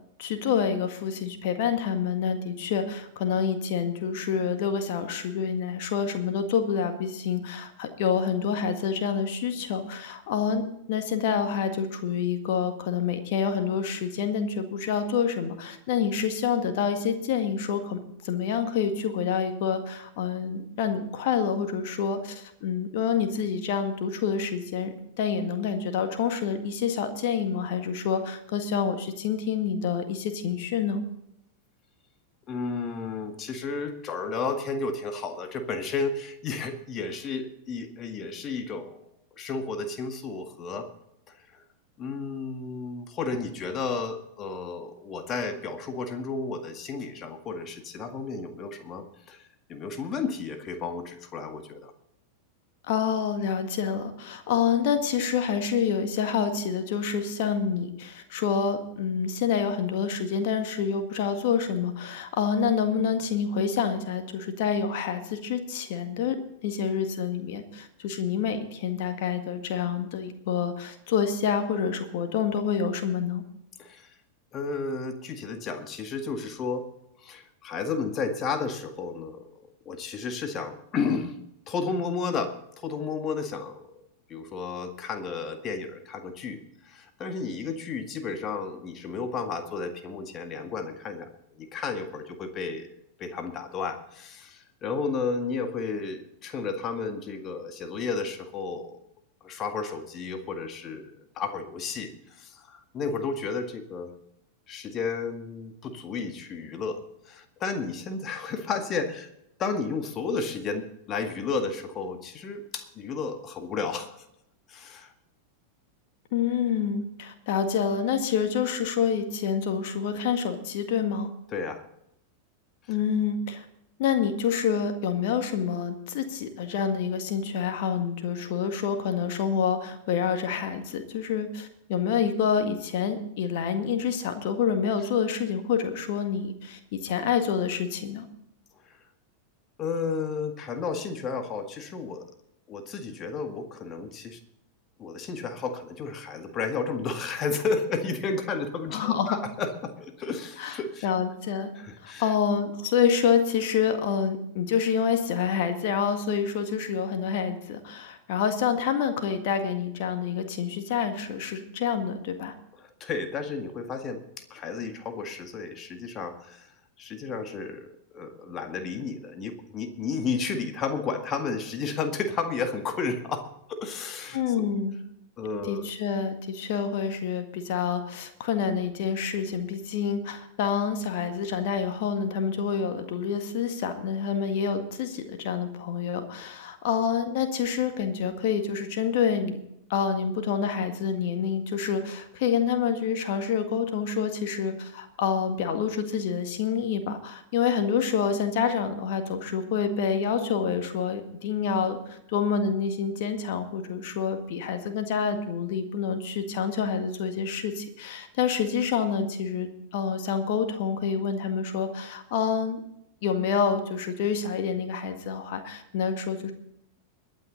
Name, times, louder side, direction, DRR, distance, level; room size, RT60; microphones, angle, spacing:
voice 1, 0.2-31.0 52.9-73.4 116.3-121.3 122.9-123.7 124.0-138.3 148.9-149.4 150.6-150.8 151.0-151.7 152.0-162.5 174.3-175.0 175.7-189.6 189.9-212.8 213.2-216.5, left 7 dB, 50° left, 7 dB, 1.8 m, -27 dB
voice 2, 32.5-39.0 39.3-40.9 41.5-41.6 42.0-49.4 49.7-51.9 73.8-74.1 74.5-76.9 77.2-79.5 79.9-81.4 81.7-82.6 82.8-83.8 84.3-86.6 86.8-92.9 93.2-99.0 99.4-104.1 104.7-107.0 107.3-109.3 109.6-114.2 114.7-115.1 121.5-121.8 139.8-142.2 142.7-144.4 145.0-151.1 151.8-152.3 162.8-164.2 164.5-166.7 167.0-167.9 168.1-174.6 175.4-175.9, left 4 dB, 30° left, 6 dB, 1.9 m, -32 dB
22.0 x 9.3 x 4.0 m, 0.76 s
figure-of-eight pair, 90°, 0 cm